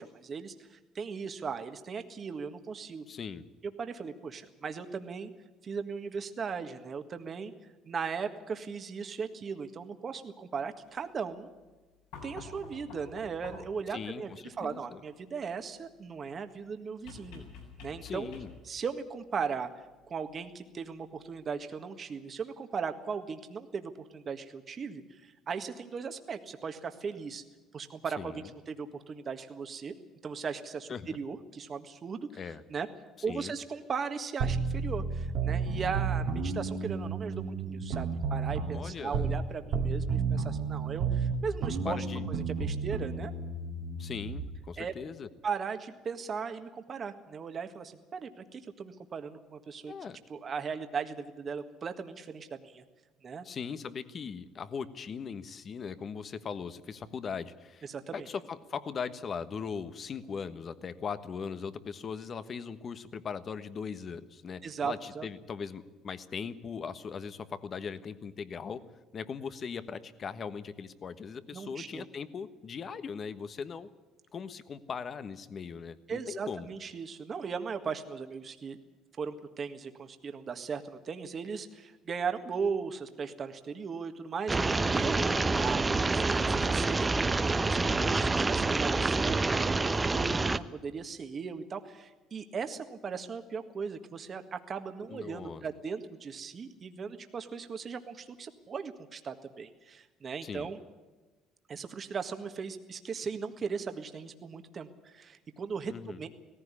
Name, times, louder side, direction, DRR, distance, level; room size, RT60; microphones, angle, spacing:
voice 1, 0.0-3.0 3.8-5.3 5.6-7.5 7.8-11.5 12.2-17.4 17.8-18.3 18.7-19.7 20.1-27.4 27.7-29.9 30.2-32.4 32.7-32.9 33.2-43.3 44.8-44.9 45.4-49.9 50.3-52.8 53.2-53.4 57.8-58.3 64.6-65.3 71.5-72.0 76.1-78.8 79.2-87.1 87.5-100.8 101.7-106.3, right 5 dB, 45° right, 7 dB, 1.7 m, -38 dB
voice 2, 3.1-3.4 13.9-15.0 18.0-18.5 28.2-28.5 30.9-31.1 32.3-32.6 33.3-33.5 38.7-39.3 41.8-42.2 44.0-45.3 49.9-50.2 53.4-68.8 69.1-73.9 74.3-76.7 87.8-88.1 95.1-95.6 100.4-100.7 105.9-106.2, left 6 dB, 45° left, 13 dB, 1.3 m, -39 dB
sound 1, 12.1-13.9 17.0-18.8 20.3-20.4, left 5 dB, 80° left, 7.9 m, -48 dB
sound 2, 34.4-39.5 39.7-44.5, right 4 dB, 70° right, 2.1 m, -32 dB
sound 3, 84.5-90.6, right 3 dB, 25° right, 0.9 m, -27 dB
17.5 x 15.0 x 9.8 m, 1.2 s
hypercardioid pair, 65°, 0 cm